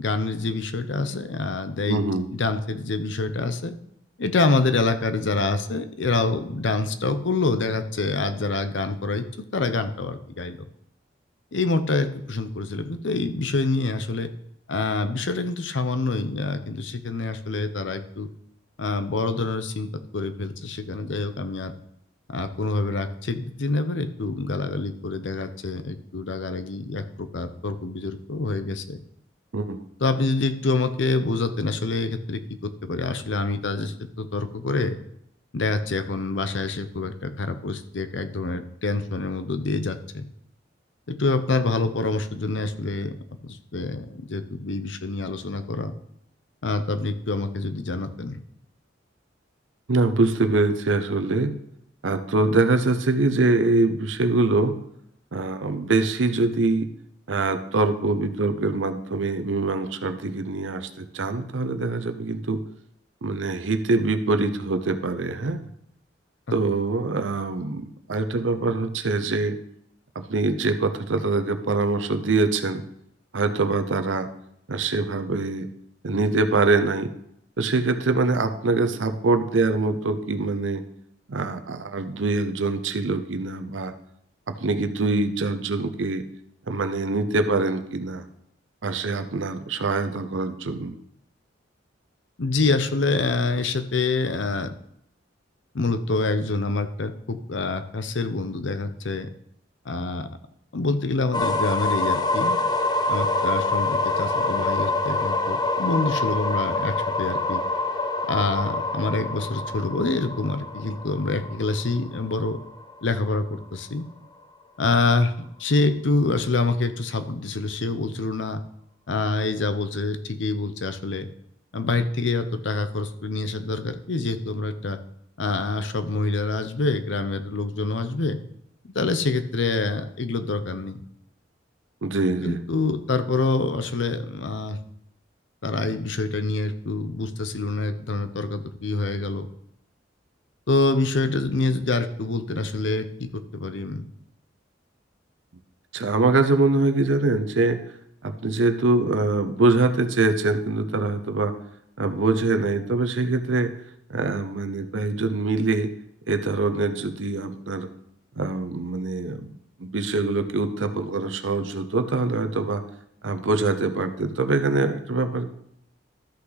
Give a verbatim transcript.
গানের যে বিষয়টা আছে, আ দেই হুম, হুম। ডান্সের যে বিষয়টা আছে, এটা আমাদের এলাকার যারা আছে এরাও ডান্সটাও করলো। দেখা যাচ্ছে আর যারা গান করার ইচ্ছুক তারা গানটাও আরকি গাইলো। এই মোডটা আরকি পোষণ করেছিল। কিন্তু এই বিষয় নিয়ে আসলে আ বিষয়টা কিন্তু সামান্যই। আ কিন্তু সেখানে আসলে তারা একটু আ বড় ধরনের সিনপাত করে ফেলছে। সেখানে যাই হোক আমি আর আ কোনোভাবে রাগ ছেড়ে দিতে না পেরে একটু গালাগালি করে দেখা যাচ্ছে একটু রাগারাগি এক প্রকার তর্ক-বিতর্ক হয়ে গেছে। হুম, হুম। তো আপনি যদি একটু আমাকে বোঝাতেন আসলে এক্ষেত্রে কি করতে পারি? আসলে আমি তাদের সাথে তো তর্ক করে দেখা যাচ্ছে এখন বাসায় এসে খুব একটা খারাপ পরিস্থিতি এক এক ধরনের টেনশনের মধ্য দিয়ে যাচ্ছে। একটু আপনার ভালো পরামর্শের জন্য আসলে আপনার সাথে যেহেতু এই বিষয় নিয়ে আলোচনা করা, আ তো আপনি একটু আমাকে যদি জানাতেন। না, বুঝতে পেরেছি আসলে। আ তো দেখা যাচ্ছে কি যে এই বিষয়গুলো আ বেশি যদি আ তর্ক-বিতর্কের মাধ্যমে মীমাংসার দিকে নিয়ে আসতে চান, তাহলে দেখা যাবে কিন্তু মানে হিতে বিপরীত হতে পারে, হ্যাঁ? তো আচ্ছা, আম আরেকটা ব্যাপার হচ্ছে যে আপনি যে কথাটা তাদেরকে পরামর্শ দিয়েছেন, হয়তোবা তারা আ সেভাবে নিতে পারে নাই। তো সেক্ষেত্রে মানে আপনাকে সাপোর্ট দেয়ার মতো কি মানে আ আর দুই এক জন ছিল কিনা? বা আপনি কি দুই চার জনকে আ মানে নিতে পারেন কিনা পাশে আপনার সহায়তা করার জন্য? জি, আসলে আ এর সাথে আ মূলত একজন আমার একটা খুব আ কাছের বন্ধু দেখা যাচ্ছে আ বলতে গেলে আমাদের গ্রামেরই আরকি। আমার আ সম্পর্কে চাচাতো ভাই হচ্ছে একমাত্র বন্ধুসুলভ আমরা একসাথে আরকি। আ আমার এক বছরের ছোট ভাই এরকম আরকি। কিন্তু আমরা একই ক্লাসেই আ বড় লেখাপড়া করতেছি। আ সে একটু আসলে আমাকে একটু সাপোর্ট দিছিল। সেও বলছিল না, আ এই যা বলছে ঠিকই বলছে আসলে। আ বাইরে থেকে এত টাকা খরচ করে নিয়ে আসার দরকার কি? যেহেতু আমরা একটা আ সব মহিলারা আসবে, গ্রামের লোকজনও আসবে। তাহলে সেক্ষেত্রে এগুলোর দরকার নেই। জি, জি। কিন্তু তারপরেও আসলে আ তারা এই বিষয়টা নিয়ে একটু বুঝতেছিল না। এক ধরনের তর্কাতর্কি হয়ে গেল। তো বিষয়টা নিয়ে যদি আরেকটু বলতেন আসলে কি করতে পারি আমি? আচ্ছা, আমার কাছে মনে হয় কি জানেন? যে আপনি যেহেতু আ বোঝাতে চেয়েছেন কিন্তু তারা হয়তোবা আ বোঝে নাই। তবে সেক্ষেত্রে আ মানে কয়েকজন মিলে এ ধরনের যদি আপনার আ মানে বিষয়গুলোকে উত্থাপন করা সহজ হতো তাহলে হয়তোবা আ বোঝাতে পারতেন। তবে এখানে একটা ব্যাপার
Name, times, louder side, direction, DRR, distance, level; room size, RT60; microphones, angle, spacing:
voice 1, 0.0-2.0 2.3-3.7 4.2-9.3 9.5-10.6 11.5-14.3 14.7-18.3 18.8-21.7 22.3-29.0 30.0-35.0 35.5-40.2 41.1-43.1 43.4-45.9 46.6-48.4 92.4-94.7 95.7-99.3 99.8-100.3 100.7-102.6 103.1-107.6 108.3-112.6 113.0-114.1 114.8-115.3 115.6-118.6 119.1-121.3 121.7-125.0 125.4-128.4 128.9-131.0 132.4-134.8 135.6-139.5 140.7-144.0, left 3 dB, 75° left, 11 dB, 0.7 m, -26 dB
voice 2, 1.9-2.3 29.5-29.8 49.9-51.5 52.0-54.7 55.3-56.9 57.3-62.6 63.2-65.7 66.5-69.6 70.1-72.8 73.3-74.3 74.7-75.7 76.0-77.1 77.6-80.8 81.3-83.9 84.5-86.2 86.7-88.2 88.8-91.0 132.0-132.6 145.9-147.8 148.2-151.5 152.0-153.7 154.1-155.9 156.3-157.9 158.4-159.5 159.8-162.8 163.2-165.5, right 3 dB, 85° right, 8 dB, 0.8 m, -24 dB
sound 1, 101.3-113.1, left 2 dB, 20° left, 0.6 m, -26 dB
13.0 x 5.7 x 4.0 m, 0.73 s
head